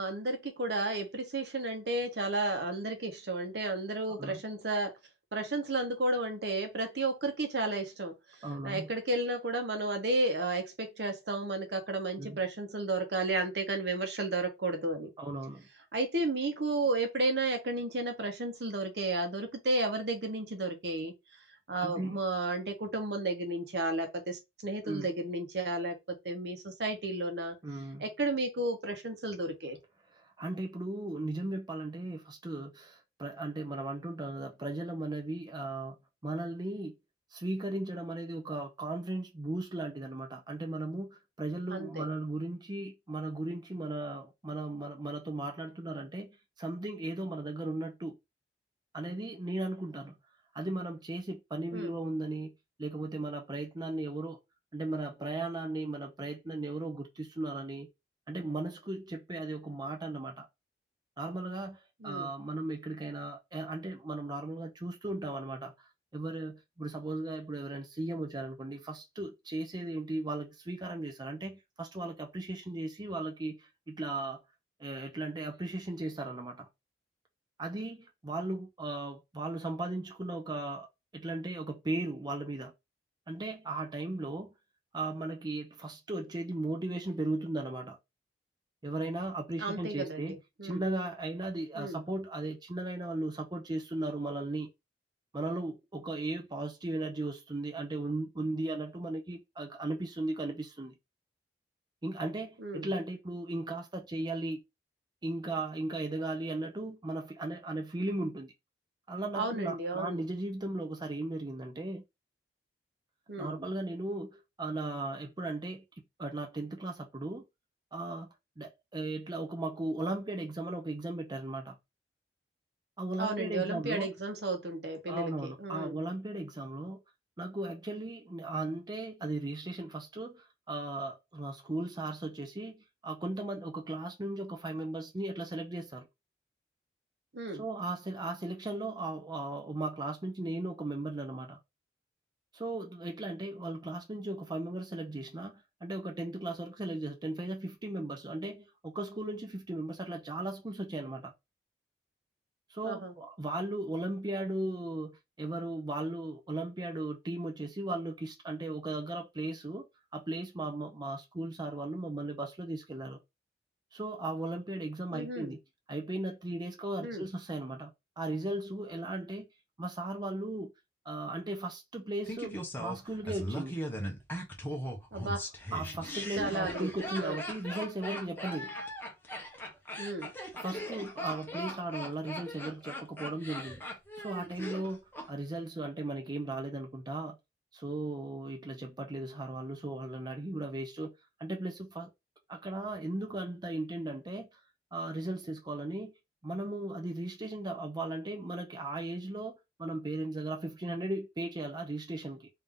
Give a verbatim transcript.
అందరికి కూడా ఎప్రిసియేషన్ అంటే చాలా అందరికి ఇష్టం. అంటే అందరూ అవును. ప్రశంస ప్రశంసలు అందుకోవడం అంటే ప్రతి ఒక్కరికి చాలా ఇష్టం. ఆహ్, అవునవును. ఎక్కడికెళ్ళినా కూడా మనం అదే ఆహ్, ఎక్స్‌పెక్ట్ చేస్తాం. మనకక్కడ మంచి హ్మ్. ప్రశంసలు దొరకాలి. అంతేకాని విమర్శలు దొరకకూడదు అని. అవునవును. అయితే మీకు ఎప్పుడైనా ఎక్కడి నుంచైనా ప్రశంసలు దొరికాయా? దొరికితే ఎవరి దగ్గర నుంచి దొరికాయి? ఆహ్, అంటే మా అంటే కుటుంబం దగ్గర నుంచా? లేకపోతే స్నేహితుల హ్మ్. దగ్గర నుంచా? లేకపోతే మీ సొసైటీలోనా? హ్మ్. ఎక్కడ మీకు ప్రశంసలు దొరికాయి? అంటే ఇప్పుడు నిజం జెప్పాలంటే ఫస్ట్ ప్ర అంటే మనం అంటుంటాం గదా! ప్రజలు మనవి ఆహ్, మనల్ని స్వీకరించడం అనేది ఒక కాన్ఫిడెన్స్ బూస్ట్ లాంటిదనమాట. అంటే మనము ప్రజలు అంతే. మన గురించి మన గురించి మన మన మన మనతో మాట్లాడుతున్నారంటే సంథింగ్ ఏదో మన దగ్గర ఉన్నట్టు అనేది నేననుకుంటాను. అది మనం చేసే పని హ్మ్. విలువ ఉందని, లేకపోతే మన ప్రయత్నాన్ని ఎవరో అంటే మన ప్రయాణాన్ని, మన ప్రయత్నాన్ని ఎవరో గుర్తిస్తున్నారని, అంటే మనసుకు చెప్పే అది ఒక మాట అన్నమాట. నార్మల్‌గా హ్మ్. ఆహ్, మనం ఎక్కడికైనా ఆహ్, అంటే మనం నార్మల్‌గా చూస్తూ ఉంటామనమాట. ఎవరు ఇప్పుడు సపోజ్‌గా ఇప్పుడు ఎవరైనా సీఎం వచ్చారనుకోండి, ఫస్ట్ చేసేదేంటి వాళ్ళకి స్వీకారం చేస్తారు. అంటే ఫస్ట్ వాళ్ళకి అప్రిషియేషన్ చేసి వాళ్ళకి ఇట్లా ఆహ్, ఎట్లా అంటే అప్రిషియేషన్ చేస్తారన్నమాట. అది వాళ్ళు ఆహ్, వాళ్ళు సంపాదించుకున్న ఒక ఎట్లంటే ఒక పేరు వాళ్ళ మీద. అంటే ఆ టైంలో ఆహ్, మనకి ఫస్ట్ వచ్చేది మోటివేషన్ పెరుగుతుందనమాట. ఎవరైనా అంతే అప్రిషియేషన్ చేస్తే గదండీ. హ్మ్. చిన్నగా అయినా అది ఆహ్, హ్మ్. సపోర్ట్ అదే చిన్నగైనా వాళ్ళు సపోర్ట్ చేస్తున్నారు మనల్ని. మనలో ఒక ఏ పాజిటివ్ ఎనర్జీ వస్తుంది అంటే ఉన్ ఉంది అన్నట్టు మనకి అక్ అనిపిస్తుంది, కనిపిస్తుంది. ఇంక్ అంటే హ్మ్. ఎట్లా అంటే ఇప్పుడు ఇంకాస్త చెయ్యాలి, ఇంకా, ఇంకా ఎదగాలి అన్నట్టు మన ఫీ అనే అనే ఫీలింగుంటుంది. అలా నాకు నా అవునండి. నా అవును. నిజ జీవితంలో ఒకసారి ఏం జరిగిందంటే, హ్మ్. నార్మల్‌గా నేను ఆహ్, నా ఎప్పుడంటే ఇప్ నా టెన్త్ క్లాస్ అప్పుడు ఆహ్, డ ఎట్లా ఒక మాకు ఒలింపియాడ్ ఎగ్జామ్ అని ఒక ఎగ్జామ్ పెట్టారనమాట. ఆ ఒలింపియాడ్ అవునండి. ఎగ్జామ్‌లో ఒలింపియాడ్ ఎగ్జామ్స్ అవుతుంటాయి పిల్లలకి. అవునవును. ఆ హ్మ్. ఒలింపియాడ్ ఎగ్జామ్‌లో నాకు యాక్చువల్లీ అంటే అది రిజిస్ట్రేషన్ ఫస్టు ఆహ్, మా స్కూల్ సార్స్ వచ్చేసి ఆహ్, కొంతమంది ఒక క్లాస్ నుంచి ఒక ఐదు మెంబర్స్‌ని అట్లా సెలెక్ట్ జేస్తారు. హ్మ్. సో, ఆ సె ఆ సెలక్షన్‌లో ఆహ్, ఆహ్, మా క్లాస్ నుంచి నేను ఒక మెంబర్‌ననమాట. సో, ఎట్లా అంటే వాళ్ళు క్లాస్ నుంచి ఒక ఐదు మెంబర్స్ సెలెక్ట్ జేసినా, అంటే ఒక టెన్త్ క్లాస్ వరకు సెలెక్ట్ చేస్తారు. పది, ఐదు యాభై మెంబర్స్. అంటే ఒక స్కూల్ నుంచి యాభై మెంబర్స్ అట్లా చాలా స్కూల్స్ వచ్చాయన్నమాట. సో, ఆహా! వ వాళ్ళు ఒలింపియాడు ఎవరు వాళ్ళు ఒలింపియాడ్ టీమొచ్చేసి వాళ్ళకిష్ట అంటే ఒక దగ్గర ప్లేసు, ఆ ప్లేస్ మా మ మా స్కూల్ సార్ వాళ్ళు మమ్మల్ని బస్‌లో తీసుకెళ్లారు. సో, ఆ ఒలింపియాడ్ ఎగ్జామ్ హుహు. అయిపోయింది. అయిపోయిన మూడు డేస్‌కో హ్మ్. రిజల్ట్స్ ఒస్తాయన్నమాట. ఆ రిజల్ట్స్ ఎలా అంటే మా సార్ వాళ్ళు ఆహ్, అంటే ఫస్ట్ ప్లేస్ Think of మా yourself స్కూల్‌కే as వచ్చింది. luckier than an actor అబ్బా! on ఆ ఫస్ట్ stage. ప్లేస్ చాలా మా అద్భుతం. స్కూల్‌కొచ్చింది కాబట్టి రిజల్ట్స్ ఎవరికీ చెప్పలేదు. హ్మ్. ఫస్ట్ ఆ ప్లేస్ రావడం వల్ల రిజల్ట్స్ ఎవరికీ చెప్పకపోవడం జరిగింది. సో, ఆ టైంలో ఆ రిజల్ట్స్ అంటే మనకేం రాలేదనుకుంటా. సో, ఇట్లా చెప్పట్లేదు సార్ వాళ్ళు. సో, వాళ్ళని అడిగి గూడా వేస్టు. అంటే ప్లస్ ఫ అక్కడ ఎందుకు అంత ఇంటెంట్ అంటే ఆహ్, రిజల్ట్స్ తీసుకోవాలని. మనము అది రిజిస్ట్రేషన్ ద అవ్వాలంటే మనకి ఆ ఏజ్‌లో మనం పేరెంట్స్ దగ్గర పదిహేను వందలు పే చేయాలి ఆ రిజిస్ట్రేషన్‌కి.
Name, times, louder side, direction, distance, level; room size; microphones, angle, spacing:
voice 1, 0.0-4.9 5.3-8.1 8.6-15.1 15.9-21.1 21.7-27.5 28.0-29.8 41.7-42.1 51.7-51.9 62.0-62.3 89.6-90.8 91.8-92.0 102.6-102.9 109.3-110.2 113.3-113.6 123.2-126.0 137.3-137.6 152.8-153.1 165.1-165.5 167.0-167.3 175.1-175.5 176.4-177.4 180.0-180.3, right 2 dB, 70° right, 1.0 m, -33 dB
voice 2, 8.4-8.9 12.2-12.4 15.2-15.7 21.8-22.2 24.8-25.1 27.6-28.0 30.1-36.0 36.2-36.9 37.3-48.2 48.9-50.1 50.5-52.5 52.8-54.4 54.7-57.9 58.3-60.5 61.2-74.4 74.8-76.7 77.6-80.9 81.1-82.7 83.3-84.5 84.9-88.0 88.8-90.3 90.6-94.7 95.3-100.9 102.0-104.6 105.2-108.5 109.1-112.0 113.4-115.8 116.2-117.4 117.9-118.3 118.6-121.8 123.0-124.1 125.1-127.0 127.4-136.1 137.5-141.6 142.5-151.3 152.7-159.9 160.1-163.2 163.9-165.6 165.9-167.9 168.2-169.5 169.8-170.7 171.1-173.8 175.7-178.8 180.6-185.0 185.3-187.4 187.7-191.1 191.4-192.1 192.5-194.6 194.9-196.1 196.4-202.5, right 2 dB, 25° right, 0.6 m, -37 dB
Laughter, 172.3-185.3 185.5-185.6, equal, 10° left, 1.0 m, -39 dB
3.4 x 2.8 x 3.6 m
head